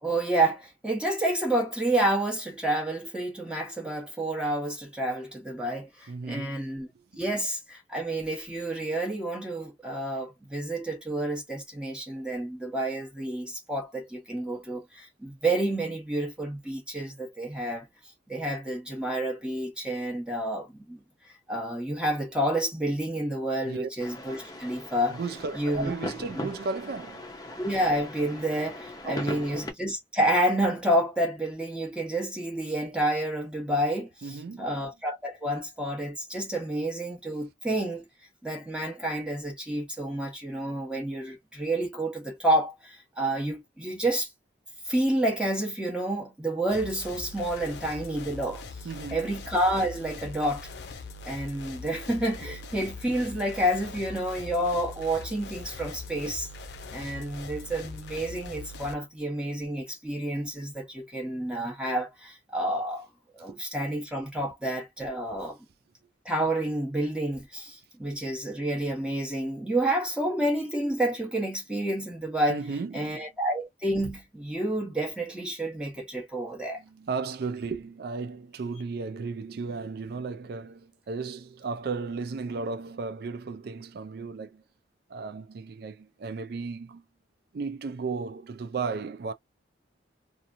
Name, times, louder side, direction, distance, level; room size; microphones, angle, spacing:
voice 1, 0.0-6.9 7.2-17.9 18.3-21.0 21.5-25.2 25.5-25.9 26.4-26.5 27.5-38.1 38.4-44.3 44.8-48.6 49.1-50.7 51.3-56.5 56.9-63.1 63.3-65.6 66.2-72.6 72.9-76.8, right 1 dB, 5° right, 0.9 m, -29 dB
voice 2, 6.1-6.7 6.9-7.0 23.6-23.9 25.1-27.3 29.1-29.6 34.2-34.8 48.8-49.2 56.9-57.0 63.5-63.6 72.5-73.2 76.8-84.6 85.1-87.0 87.5-89.3, right 4 dB, 55° right, 0.4 m, -35 dB
sound 1, 24.0-29.7, left 1 dB, 20° left, 0.6 m, -40 dB
sound 2, 46.7-58.9, left 3 dB, 60° left, 0.6 m, -42 dB
2.8 x 2.4 x 2.6 m
head